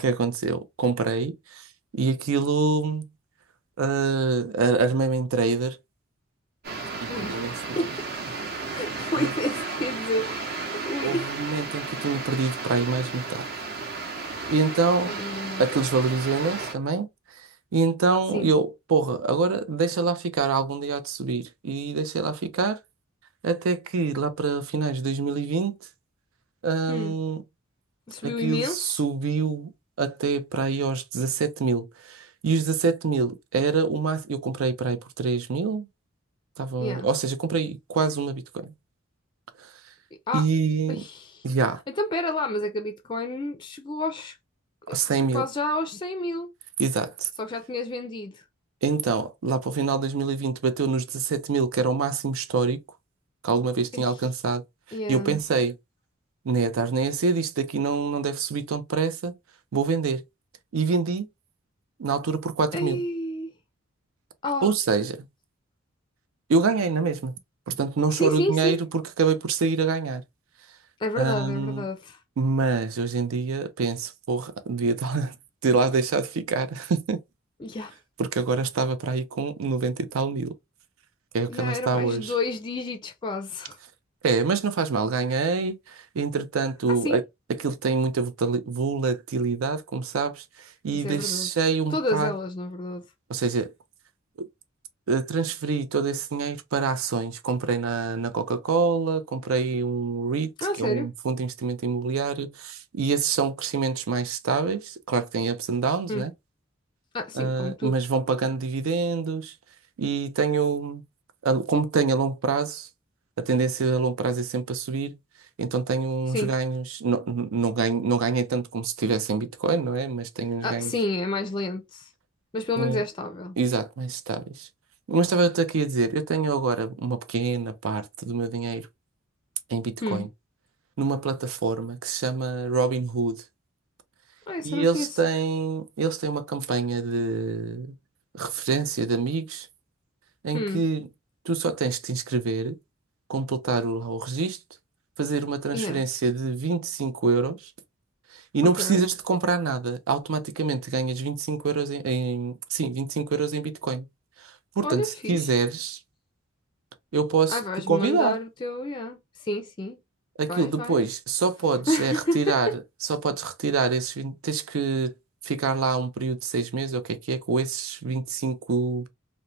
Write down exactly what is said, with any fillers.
que aconteceu? Comprei e aquilo, ah, armei-me em trader e perdi imenso dinheiro. Foi isso que quer dizer. Houve um momento em que eu tinha perdido para aí mais metade. E então, aquilo desvalorizou imenso também. E então Sim. eu, porra, agora deixa lá ficar, algum dia há de subir. E deixei lá ficar, até que lá para finais de dois mil e vinte, Hum. hum, Subiu aquilo imenso? subiu até para aí aos dezassete mil. E os dezassete mil era o máximo. Eu comprei para aí por três mil, estava, Yeah. ou seja, comprei quase uma Bitcoin. Ah, E ai. já, Então pera lá, mas é que a Bitcoin chegou aos cem mil. quase já aos cem mil. Exato. Só que já tinhas vendido. Então, lá para o final de dois mil e vinte, bateu nos dezassete mil, que era o máximo histórico que alguma vez tinha Ixi. alcançado. E eu Yeah. pensei, nem é tarde nem é cedo, isto daqui não, não deve subir tão depressa, vou vender. E vendi, na altura, por quatro mil. Ei. Ou Oh. seja, eu ganhei na mesma. Portanto, não Sim, choro o sim, sim. dinheiro porque acabei por sair a ganhar. É verdade, é Hum, verdade. mas hoje em dia penso, porra, devia tá- ter lá deixado ficar. Yeah. Porque agora estava para aí com noventa e tal mil, que é o que Já ela eram está mais hoje. dois dígitos quase. É, mas não faz mal, ganhei. Ah, Entretanto, sim. a- aquilo tem muita votali- volatilidade, como sabes, e Isso é verdade. deixei um Todas bocado, elas, na verdade. ou seja, eh, transferi todo esse dinheiro para ações. Comprei na, na Coca-Cola, comprei um REIT, Ah, que é um sério? fundo de investimento imobiliário, e esses são crescimentos mais estáveis. Claro que têm ups and downs, Hum. né? Ah, sim, como Ah, tudo. mas vão pagando dividendos e tenho, a- como tenho a longo prazo, a tendência a longo prazo é sempre a subir, então tenho uns Sim. ganhos, não, não ganho, não ganhei tanto como se tivesse em Bitcoin, não é? Mas tenho uns Ah, ganhos, sim, é mais lento. Mas pelo menos é hum, estável. exato, mais estáveis. Mas estava-te aqui a dizer, eu tenho agora uma pequena parte do meu dinheiro em Bitcoin, Hum. numa plataforma que se chama Robinhood. Ah, isso eu E não eles conheço. têm, eles têm uma campanha de referência de amigos em Hum. que tu só tens de te inscrever, completar o, lá o registro, fazer uma Yeah. transferência de vinte e cinco euros e não Ok. precisas de comprar nada. Automaticamente ganhas vinte e cinco euros em, em- sim, vinte e cinco euros em Bitcoin. Portanto, Olha, se fixe. quiseres, eu Ah, posso te vais-me convidar. mandar o teu. Yeah. Sim, sim. Aquilo Vai, vai. depois só podes é retirar, só podes retirar esses vinte, tens que ficar lá um período de seis meses, ou o que é que é, com esses vinte e cinco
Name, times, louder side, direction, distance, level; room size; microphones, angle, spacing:
voice 1, 0.0-1.6 1.9-3.1 3.8-5.8 7.2-7.8 9.1-9.3 11.0-13.4 14.5-15.2 15.6-17.1 17.7-22.8 23.4-25.8 26.6-27.4 28.2-29.7 30.0-35.9 36.6-38.7 40.3-41.0 41.4-41.8 44.9-45.4 46.8-47.3 48.8-52.8 53.4-54.6 55.1-55.7 56.5-59.3 59.7-60.2 60.7-61.3 62.0-63.0 64.6-65.3 66.5-67.3 67.7-68.8 69.2-70.2 71.2-71.8 72.4-75.3 75.6-77.2 78.2-80.5 81.3-82.3 84.2-87.2 87.5-90.4 90.8-92.3 93.3-93.7 94.4-94.5 95.1-100.5 100.8-106.3 107.4-109.5 110.0-111.0 111.4-112.9 113.4-115.1 115.6-120.9 122.8-123.0 123.6-124.7 125.1-128.9 129.7-130.3 131.0-133.4 134.6-137.9 138.4-139.7 140.4-141.1 141.5-142.7 143.3-144.6 145.2-147.6 148.5-154.1 154.8-156.0 157.1-157.6 157.9-158.4 160.4-162.7 163.1-165.1 165.4-169.1, right 4 dB, 90° right, 0.4 m, -25 dB
sound 1, 6.6-16.7, right 3 dB, 50° right, 0.7 m, -33 dB
voice 2, 7.1-7.9 8.7-11.3 15.0-15.7 18.3-18.5 26.9-27.2 28.1-29.0 36.8-37.1 40.3-40.4 40.9-41.4 41.9-44.4 44.9-45.0 45.3-46.5 47.4-48.4 53.9-54.2 54.9-55.4 62.7-63.5 64.4-64.7 68.1-68.8 71.0-72.2 77.6-77.9 81.5-83.8 86.9-87.2 90.9-91.5 91.9-93.1 100.6-101.1 106.1-106.3 107.1-107.9 116.3-116.5 120.6-122.1 122.5-123.6 130.0-130.3 134.5-135.2 140.5-140.8 145.7-146.0 148.8-149.1 154.8-155.6 157.5-160.0 160.5-161.0 161.9-162.6, left 1 dB, 25° left, 0.3 m, -30 dB
3.0 x 2.1 x 2.6 m
head